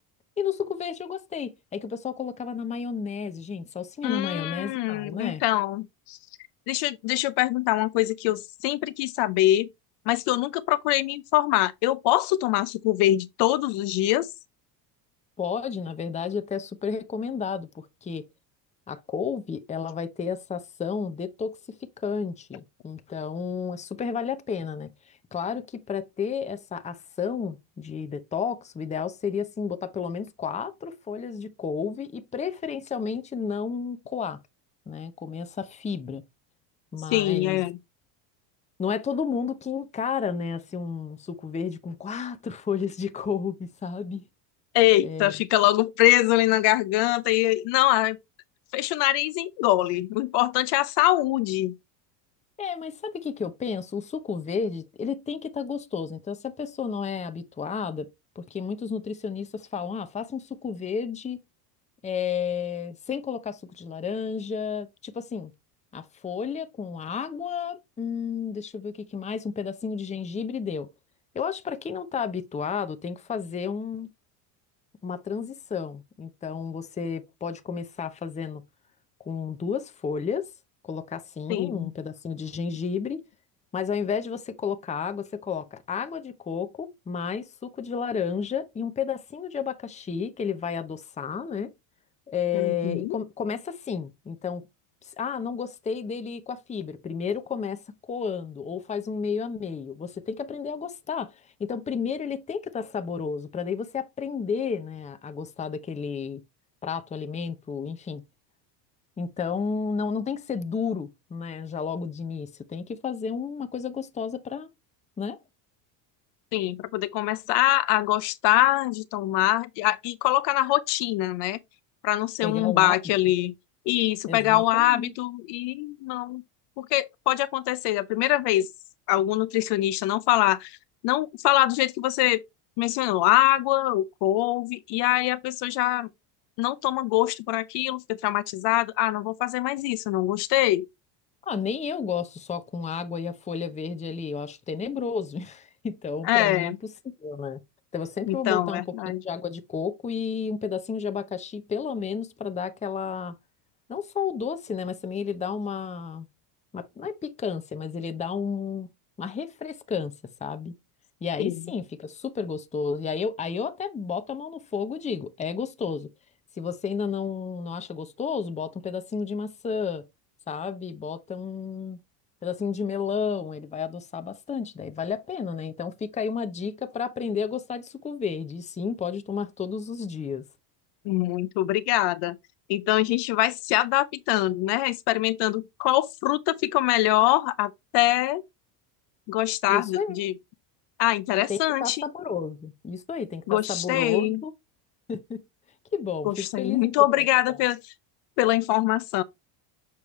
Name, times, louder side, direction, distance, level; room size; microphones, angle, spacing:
voice 1, 0.4-5.4 15.4-18.3 18.9-24.9 25.3-34.4 34.9-36.2 36.9-37.6 38.8-44.3 45.0-45.3 52.6-58.1 58.4-61.4 62.0-65.5 65.9-70.9 71.3-74.1 75.0-78.6 79.2-80.5 80.8-83.2 83.7-91.7 92.3-94.6 95.0-106.4 106.8-108.2 109.2-114.7 115.2-115.4 122.4-123.0 124.3-125.1 141.5-146.7 147.2-147.6 147.9-153.4 153.9-156.3 156.7-158.9 159.2-160.1 160.4-160.7 161.2-166.1 166.6-170.0 170.5-172.0 172.4-180.4 189.7-190.2 191.5-194.5 195.1-195.4 195.9-197.6, left 6 dB, 15° left, 0.7 m, -32 dB
voice 2, 4.0-6.2 6.7-9.7 10.1-14.3 37.1-37.8 44.7-48.2 48.7-51.8 81.5-81.9 92.5-93.2 116.5-121.6 122.0-123.5 123.9-126.4 126.8-128.7 129.1-130.8 131.0-132.4 132.8-136.1 136.6-140.9 146.2-146.8 148.3-149.2 161.4-161.6 181.0-182.4 182.7-188.4 189.3-190.3 191.0-192.0 193.5-194.4 196.2-197.9 198.4-199.2, left 16 dB, 55° left, 0.6 m, -24 dB
7.0 x 4.7 x 3.1 m
supercardioid pair, 120°, 49 cm